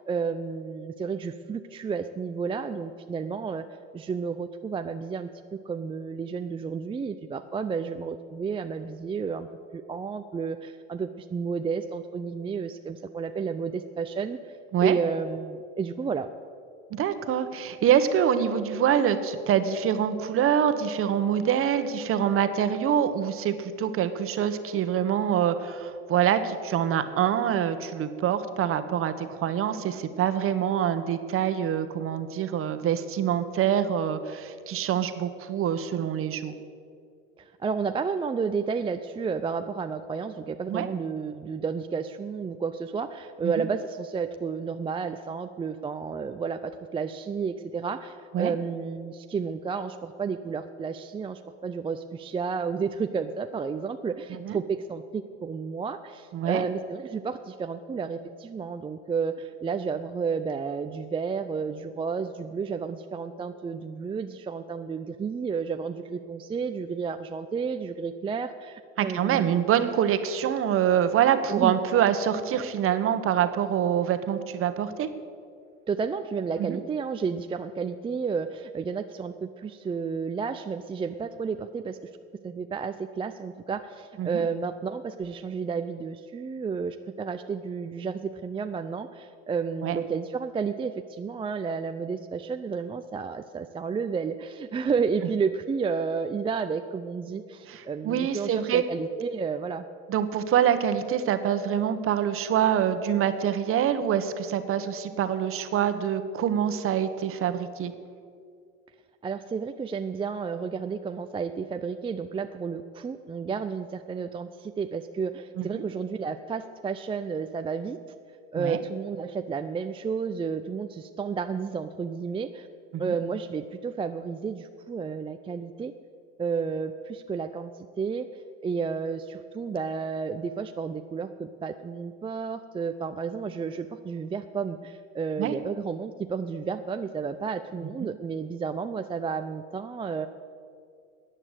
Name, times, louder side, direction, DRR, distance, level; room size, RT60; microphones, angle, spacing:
voice 1, 0.1-3.7 3.9-14.4 14.8-16.3 37.4-69.6 71.5-71.7 75.9-82.0 82.4-99.8 109.2-118.0 118.5-122.7 123.0-125.9 126.4-127.7 128.0-128.3 128.6-140.3, right 5 dB, 15° right, 8 dB, 0.4 m, -31 dB
voice 2, 16.9-36.5 40.7-40.9 43.4-43.6 48.3-48.5 54.3-54.6 56.3-56.7 69.0-75.1 76.6-76.8 84.2-84.4 89.8-90.0 97.7-98.8 100.1-107.9 115.6-115.8 118.5-118.8 122.9-123.1 135.4-135.6 137.8-138.1, right 9 dB, 40° right, 10 dB, 1.2 m, -25 dB
14.0 x 9.0 x 8.1 m, 2.3 s
supercardioid pair, 105°, 32 cm